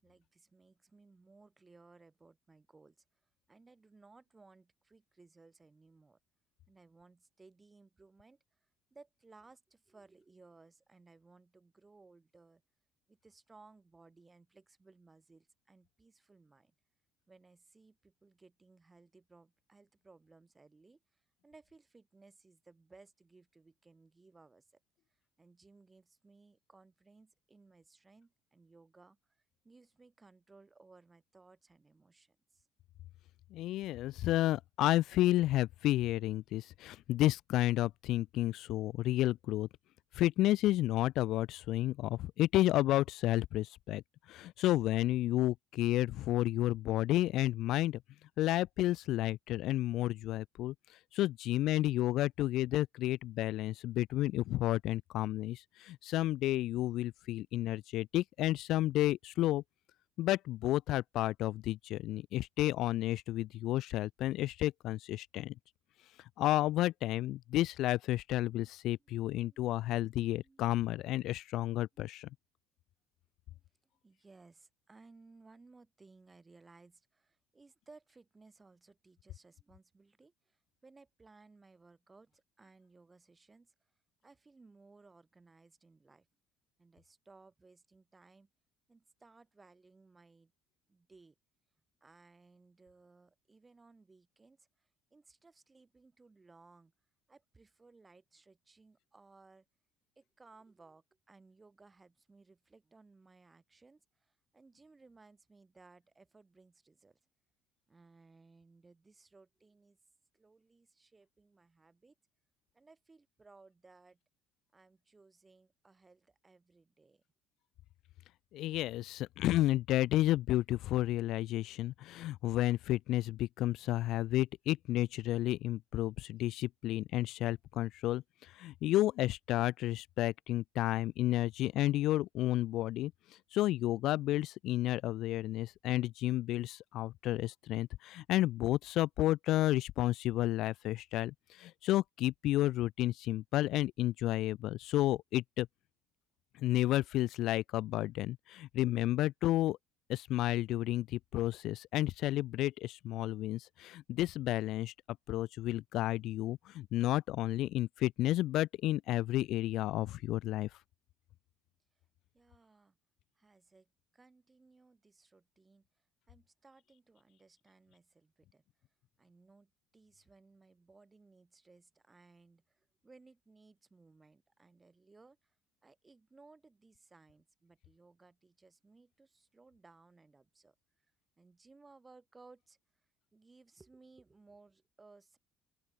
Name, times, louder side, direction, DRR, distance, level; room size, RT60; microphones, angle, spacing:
voice 1, 0.0-3.0 3.5-6.2 6.7-12.6 13.1-16.7 17.3-24.8 25.1-32.7 69.0-69.7 70.4-70.8 71.9-72.1 73.5-73.6 74.0-83.7 84.2-86.3 86.8-88.5 88.9-90.5 90.9-91.3 92.0-96.9 97.3-99.6 100.1-107.2 107.9-110.0 110.3-112.1 112.7-114.2 114.7-117.2 162.3-163.0 163.3-165.9 166.3-168.6 169.2-175.5 175.8-180.7 181.4-182.8 183.3-185.4, right 3 dB, 15° right, 5.1 m, -62 dB
voice 2, 33.5-39.7 40.1-44.0 44.3-48.0 48.4-50.7 51.1-59.6 60.2-65.5 66.4-72.3 118.5-133.1 133.5-145.7 146.5-149.8 150.1-154.9 155.3-160.7, left 15 dB, 65° left, 0.3 m, -31 dB
open air
cardioid pair, 120°, 0 cm